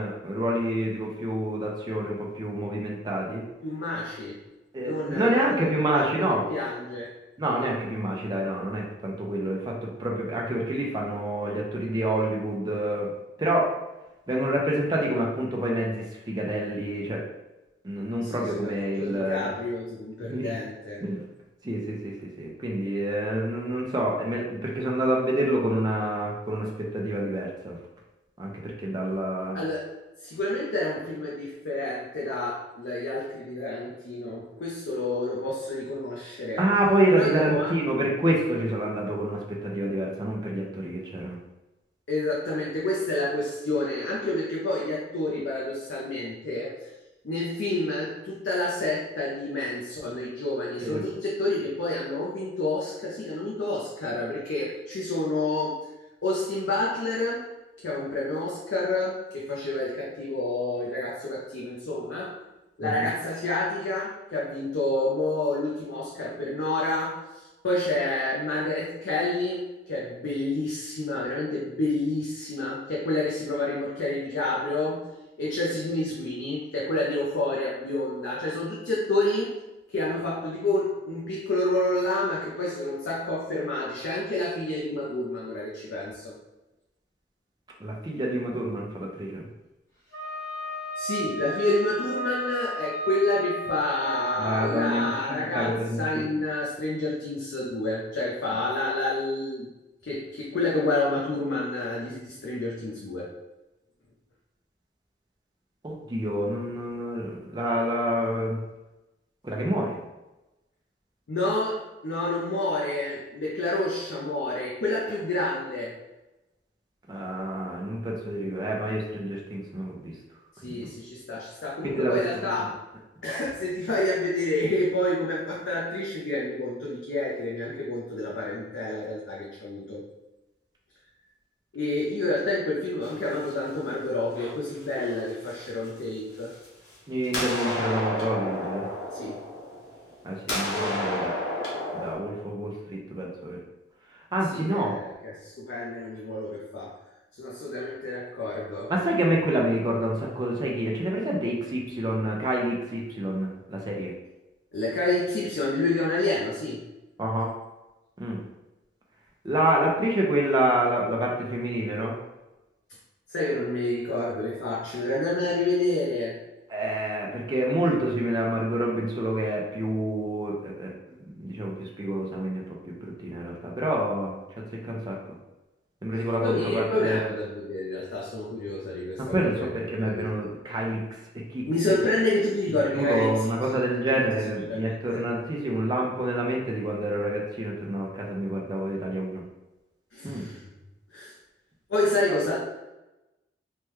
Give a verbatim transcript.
ruoli tipo più d'azione, un po' più movimentati. Più maci. Eh, non, non neanche più maci, no. Piange. No, neanche più maci, dai, no, non è tanto quello. Il fatto è proprio, anche perché lì fanno gli attori di Hollywood, però vengono rappresentati come appunto poi mezzi sfigatelli, cioè n- non sì, proprio sì, come il... Caprio, per niente. Sì, sì, sì, sì, sì. Quindi eh, non non so, è me- perché sono andato a vederlo con una, con un'aspettativa diversa, anche perché dalla... Allora, sicuramente è un film differente da- dagli altri di Tarantino, questo lo, lo posso riconoscere. Ah, poi era Poi di dopo, Tarantino, per questo ci sono andato con un'aspettativa diversa, non per gli attori che c'erano. esattamente questa è la questione, anche perché poi gli attori, paradossalmente, nel film tutta la setta di Manson, i giovani, sono Sì. tutti attori che poi hanno o vinto Oscar, sì, hanno vinto Oscar, perché ci sono Austin Butler, che ha un premio Oscar, che faceva il cattivo, il ragazzo cattivo, insomma. La Mhm. ragazza asiatica, che ha vinto mo l'ultimo Oscar per Nora. Poi c'è Margaret Kelly, che è bellissima, veramente bellissima, che è quella che si prova a rimorchiare di Caprio. E c'è Sydney Sweeney, che è quella di Euphoria, bionda. Cioè, sono tutti attori che hanno fatto tipo un piccolo ruolo là, ma che poi sono un sacco affermati. C'è anche la figlia di Uma Thurman, ora che ci penso. La figlia di Uma Thurman fa l'attrice. Sì, la figlia di Uma Thurman è quella che fa Ah, la la ragazza mia... in uh, Stranger Things due, cioè fa la, la- l- che, che quella che è uguale a Uma Thurman uh, di, di Stranger Things due. Oddio, non... la, la... quella che muore. No, no, non muore, Decla Rocha muore, quella più grande. Ah, non penso di ricordare. Eh, ma io Stranger Things non l'ho visto. Sì, sì, ci sta, ci sta. Quindi Comunque poi in realtà se ti vai a vedere poi come è fatta l'attrice ti rendi conto di chi è, ti rendi anche conto della parentela in realtà che ci ha avuto. E io in realtà in quel film ho anche amato tanto Margot Robbie, è così bella che fa Sharon Tate. Mi interrompo la Madonna. Sì. Ah sì, da Wolf of Wall Street penso che... Anzi Sì, no! che, che è stupenda in ogni ruolo che fa. Sono assolutamente d'accordo. Ma sai che a me quella mi ricorda un sacco, sai chi? Ce l'hai presente X Y, Kyle X Y, la serie? La K X Y di lui che è un alieno, sì. Ah. Mm. La, l'attrice quella, la, la parte femminile, no? Sai che non mi ricordo le facce, dovrei andarmela a rivedere. Eh, perché è molto simile a Margot Robbie, solo che è più, eh, eh, diciamo, più spigolosa, quindi è un po' più bruttina in realtà. Però ci azzecca un sacco. Sembra tipo la Poi mi, poi mi controparte. è andato a vedere, in realtà sono curiosa di Ma questa poi non so cosa perché mi è che... venuto K X e Mi Kix. sorprende che tu ti ricordi K Tipo X una cosa del Y, genere mi è sinceramente. tornato sì, un lampo nella mente di quando ero ragazzino e tornavo a casa e mi guardavo l'Italia uno. Mm. Poi sai cosa?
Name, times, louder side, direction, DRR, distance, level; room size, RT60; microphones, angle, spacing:
voice 1, 0.0-3.4 4.7-6.4 7.4-13.1 13.4-13.7 14.3-17.2 17.8-19.5 20.2-20.6 21.0-21.3 21.6-27.8 28.4-29.6 36.6-41.4 50.8-51.1 62.8-63.1 87.8-89.5 94.4-96.2 105.8-108.6 109.4-110.0 117.1-120.1 120.7-120.9 121.8-122.5 137.1-138.9 140.2-141.3 141.9-143.6 144.3-145.0 148.9-154.1 157.2-157.5 158.2-158.4 159.4-162.2 166.7-172.9 173.2-174.4 174.8-175.2 176.0-177.3 179.3-181.0 181.5-181.7 182.9-189.4 190.2-190.5, right 1 dB, 20° right, -2 dB, 0.4 m, -28 dB
voice 2, 3.6-4.4 4.8-5.5 5.9-7.1 18.2-18.7 19.0-21.0 29.5-29.9 30.2-36.7 37.1-37.8 42.1-46.9 47.2-55.8 56.2-57.5 57.8-62.4 62.8-75.1 75.4-79.5 79.9-86.4 91.0-99.7 100.0-103.3 111.3-115.9 120.6-122.8 123.2-130.0 131.7-136.5 139.1-139.4 144.5-146.9 147.3-148.9 154.7-156.8 163.3-166.4 176.1-180.3 181.6-183.3 183.7-184.3 184.6-185.2 190.1-190.6 191.1-191.3 191.9-192.6, left 2 dB, 85° left, -4 dB, 0.5 m, -29 dB
Wind instrument woodwind instrument, 90.1-95.3, equal, 15° left, 0.9 m, -33 dB
sound 1, 133.0-133.9 134.3-135.9 136.5-137.0 137.2-140.2 140.5-142.1, left 1 dB, 60° left, 0.9 m, -32 dB
3.3 x 2.2 x 3.0 m, 1.0 s
head